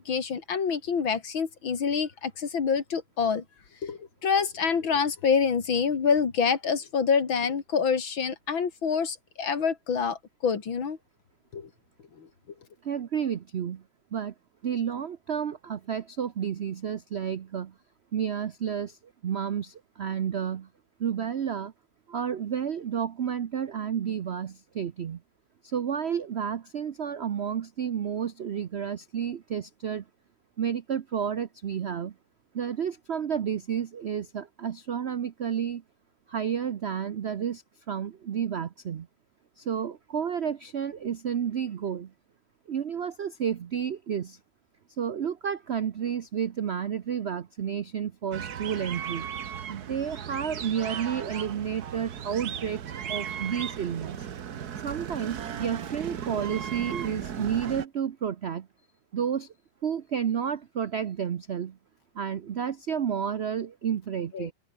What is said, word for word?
education, and making vaccines easily accessible to all. Trust and transparency will get us further than coercion and force ever clou- could, you know. I agree with you, but the long term effects of diseases like uh, measles, mumps, and uh, rubella are well documented and devastating. So, while vaccines are amongst the most rigorously tested medical products we have, the risk from the disease is uh, astronomically higher than the risk from the vaccine. So, co-erection isn't the goal, universal safety is. So look at countries with mandatory vaccination for school entry. They have nearly eliminated outbreaks of these illness. Sometimes a fair policy is needed to protect those who cannot protect themselves, and that's a moral imperative.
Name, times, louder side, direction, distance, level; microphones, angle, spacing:
voice 1, 0.0-3.4 3.8-11.0 11.5-11.7 12.2-12.3 64.3-64.5, left 6 dB, 75° left, 3.2 m, -27 dB
voice 2, 12.8-13.8 14.1-14.3 14.6-17.7 18.1-19.0 19.2-20.7 21.0-21.7 22.1-25.2 25.6-30.0 30.6-32.1 32.5-35.8 36.3-39.1 39.6-42.1 42.7-44.4 45.0-49.3 49.7-54.3 54.8-58.7 59.1-59.5 59.8-61.8 62.1-64.5, right 8 dB, 80° right, 0.5 m, -31 dB
sound 1, 48.3-57.9, right 8 dB, 55° right, 1.6 m, -36 dB
omnidirectional pair, 2.2 m